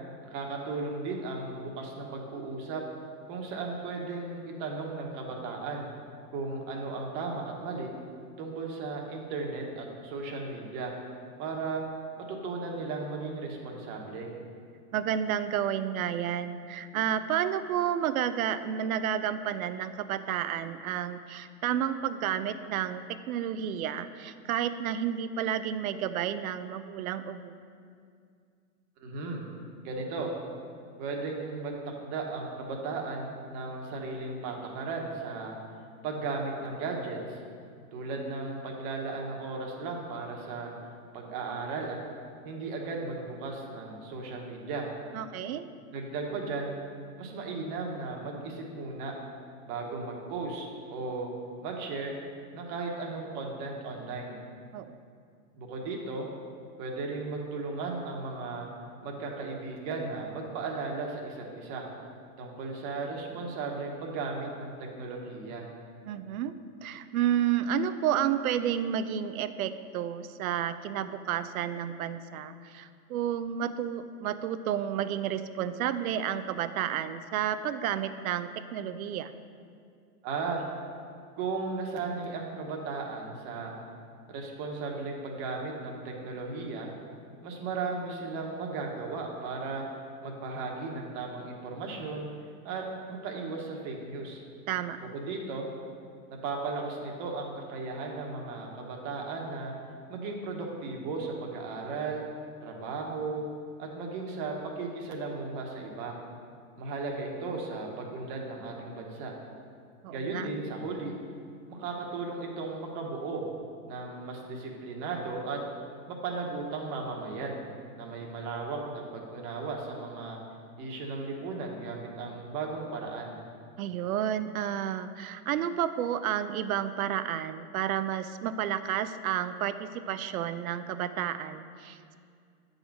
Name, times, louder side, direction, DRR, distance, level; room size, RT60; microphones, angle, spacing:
voice 1, 0.3-2.8 3.3-5.9 6.3-7.9 8.4-10.9 11.4-11.9 12.2-14.3 29.0-29.4 29.8-30.3 31.0-35.6 36.0-37.4 37.9-40.7 41.1-42.0 42.4-44.9 45.9-46.7 47.2-49.1 49.6-51.3 51.6-52.1 52.5-54.3 55.6-56.3 56.8-58.7 59.0-61.8 62.4-65.7 80.2-80.7 81.4-83.7 84.3-86.9 87.4-89.9 90.2-92.3 92.6-94.4 95.0-95.7 96.3-99.7 100.1-102.2 102.6-103.4 103.8-106.2 106.8-109.3 110.1-111.2 111.7-113.4 113.9-115.6 116.1-117.6 118.0-120.4 120.8-123.4, right 3 dB, 45° right, 0 dB, 1.4 m, -36 dB
voice 2, 14.9-27.5 45.1-45.7 54.7-55.0 66.0-66.5 66.8-79.3 94.7-95.0 110.0-110.5 123.8-132.2, right 10 dB, 70° right, 12 dB, 0.6 m, -31 dB
8.3 x 4.0 x 5.9 m, 2.3 s
hypercardioid pair, 135°, 44 cm